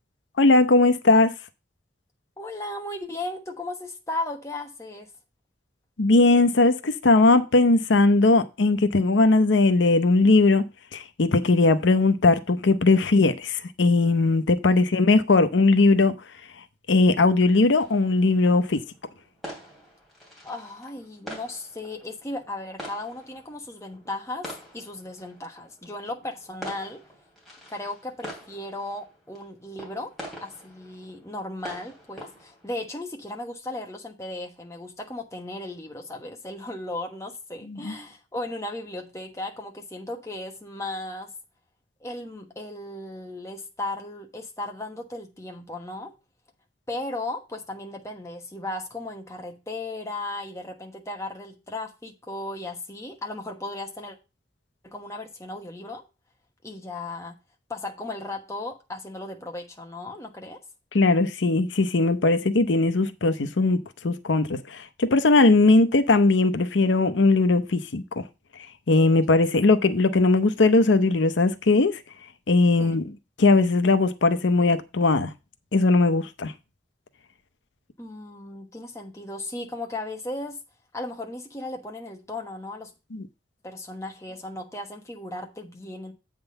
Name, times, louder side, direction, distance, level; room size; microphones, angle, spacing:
voice 1, 0.4-1.3 6.0-16.1 16.9-18.8 37.7-37.9 60.9-68.0 68.9-72.0 72.5-73.0 73.4-75.3 75.7-76.5 83.1-83.2, left 3 dB, 85° left, 0.7 m, -19 dB
voice 2, 2.4-5.1 14.8-14.9 20.4-27.0 27.7-30.1 30.4-41.3 42.0-46.1 46.9-54.2 54.8-56.0 56.6-57.4 57.7-60.6 72.8-73.0 78.0-80.6 80.9-82.9 83.6-86.1, left 2 dB, 15° left, 1.2 m, -36 dB
sound 1, 17.8-32.9, equal, ahead, 2.7 m, -45 dB
8.1 x 3.7 x 6.6 m
head